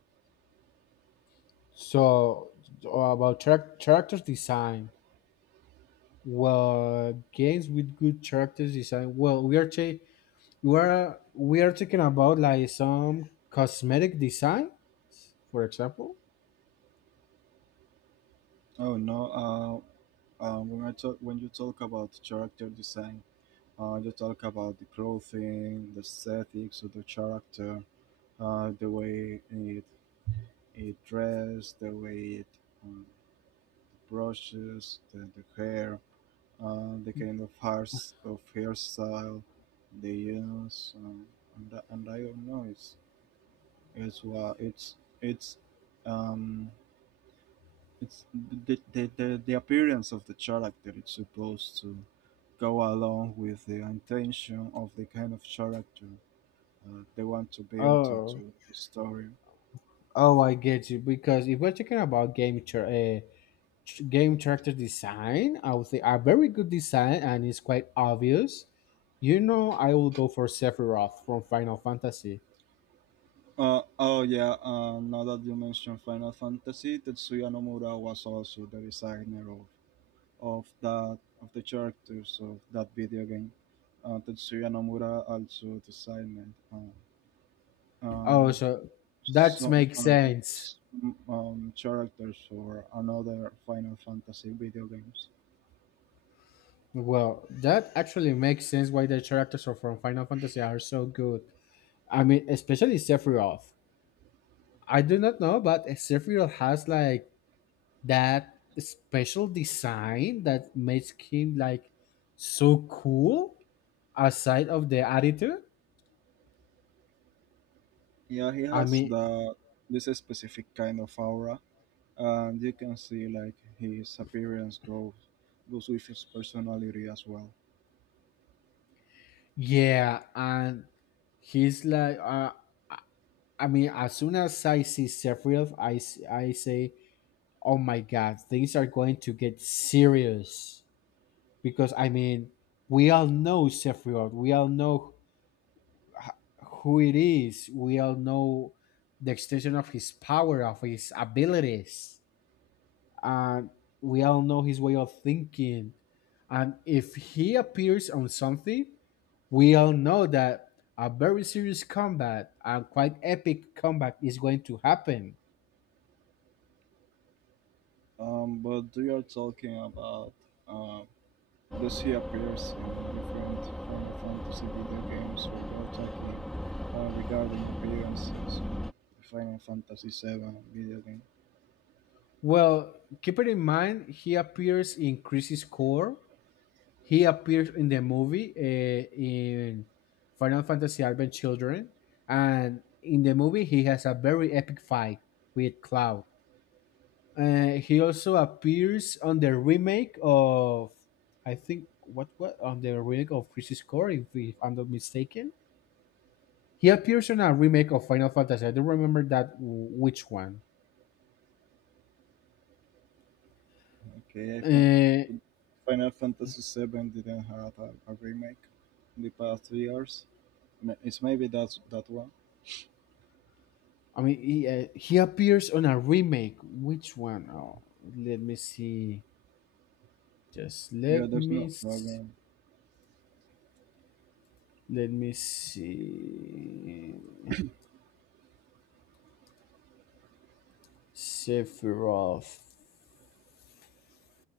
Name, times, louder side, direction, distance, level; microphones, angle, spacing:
voice 1, 1.8-2.5 2.8-4.9 6.2-10.0 10.6-14.7 15.5-16.1 37.2-37.3 57.8-58.4 60.1-63.3 63.9-68.6 69.2-72.4 88.2-88.9 89.3-90.7 96.9-101.4 102.1-103.6 104.9-107.2 108.0-108.5 108.8-111.8 112.4-113.5 114.2-115.6 118.7-119.1 129.6-130.8 131.5-132.5 132.9-133.0 133.6-136.9 137.6-140.8 141.6-142.5 142.9-145.1 146.1-146.3 146.6-148.7 149.2-152.1 153.2-153.7 154.0-155.9 156.5-158.9 159.5-160.7 161.0-165.3 182.4-183.0 183.2-186.2 187.1-189.8 190.4-191.9 192.3-195.2 195.6-196.2 197.4-200.9 201.5-205.5 206.8-210.6 214.6-215.3 224.2-227.8 228.0-229.2 230.6-231.7 234.9-237.5 241.2-242.5, left 15 dB, 65° left, 0.6 m, -26 dB
voice 2, 18.8-19.8 20.4-23.2 23.8-27.8 28.4-29.8 30.3-30.5 30.7-32.4 32.8-33.1 34.1-36.0 36.6-39.4 39.9-41.3 41.6-42.9 43.9-44.9 45.2-45.5 46.0-46.7 48.1-52.0 52.6-56.2 56.8-59.4 70.1-70.2 73.6-79.7 80.4-81.2 81.5-83.5 84.0-86.9 88.0-88.5 89.3-95.3 100.3-100.7 118.3-119.6 119.9-121.6 122.2-123.5 123.8-125.1 125.7-127.5 168.2-170.3 170.7-171.1 171.7-173.6 173.9-176.4 176.9-178.8 179.3-181.2 214.0-214.9 215.3-215.4 215.9-218.5 219.2-220.2 220.8-222.3 222.7-222.8 231.1-232.3 237.5-237.7, right 15 dB, 85° right, 3.2 m, -35 dB
sound 1, 171.7-178.9, equal, ahead, 1.5 m, -37 dB
cardioid pair, 110°, 17 cm